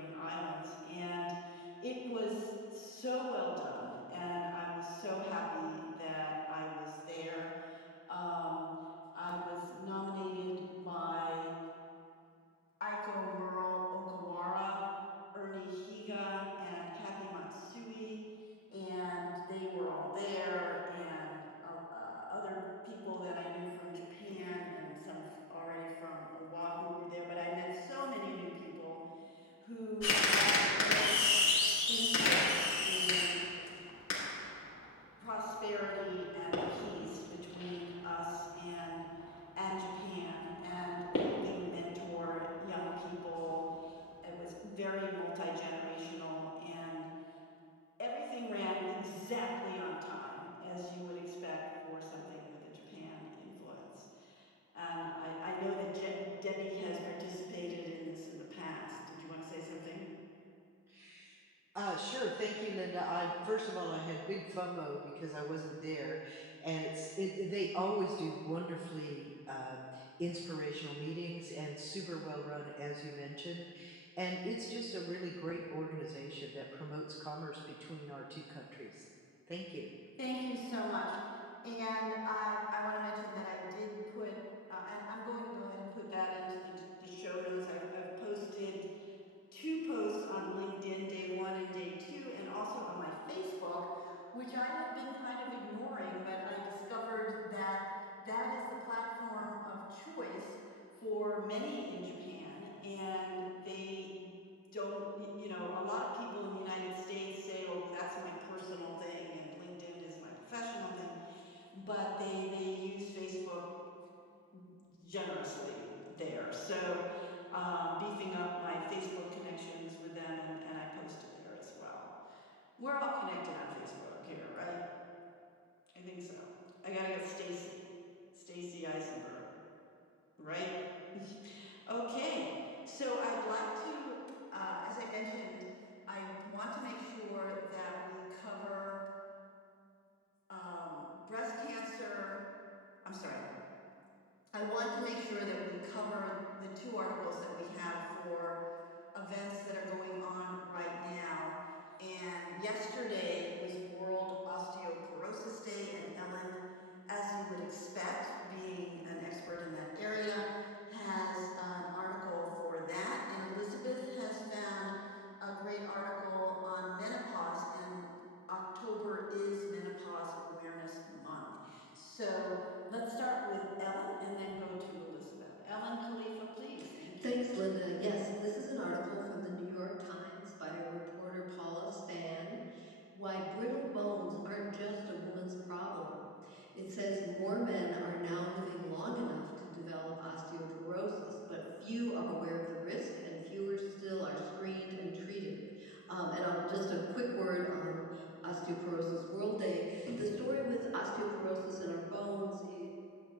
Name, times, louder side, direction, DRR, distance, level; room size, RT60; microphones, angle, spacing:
voice 1, 0.0-8.7 9.1-11.5 12.8-14.9 15.3-18.2 18.7-31.4 31.9-32.6 32.8-33.5 35.2-47.1 48.0-60.1 80.2-84.4 84.7-89.2 89.5-104.3 104.7-113.6 114.5-124.8 125.9-126.4 126.8-127.8 128.5-129.4 130.4-130.7 131.1-134.2 134.5-135.6 136.1-139.0 140.5-142.4 143.0-143.5 144.5-148.6 149.1-151.5 152.0-156.6 157.1-168.1 168.5-177.2, left 1 dB, 45° left, -4 dB, 1.4 m, -41 dB
sound 1, 30.0-34.8 35.4-35.5 35.8-36.2 36.5-37.9 38.3-38.6 39.0-39.2 39.7-39.8 40.0-40.1 40.8-40.9 41.1-41.4 42.0-42.1 42.5-42.9 43.5-43.7 44.0-44.1, left 3 dB, 65° left, 1.5 m, -31 dB
voice 2, 60.9-61.4 61.7-79.0 79.5-79.9, right 1 dB, 10° right, -5 dB, 0.5 m, -41 dB
voice 3, 176.8-202.9, right 1 dB, 75° right, -5 dB, 1.9 m, -39 dB
10.5 x 7.6 x 2.3 m, 2.4 s
head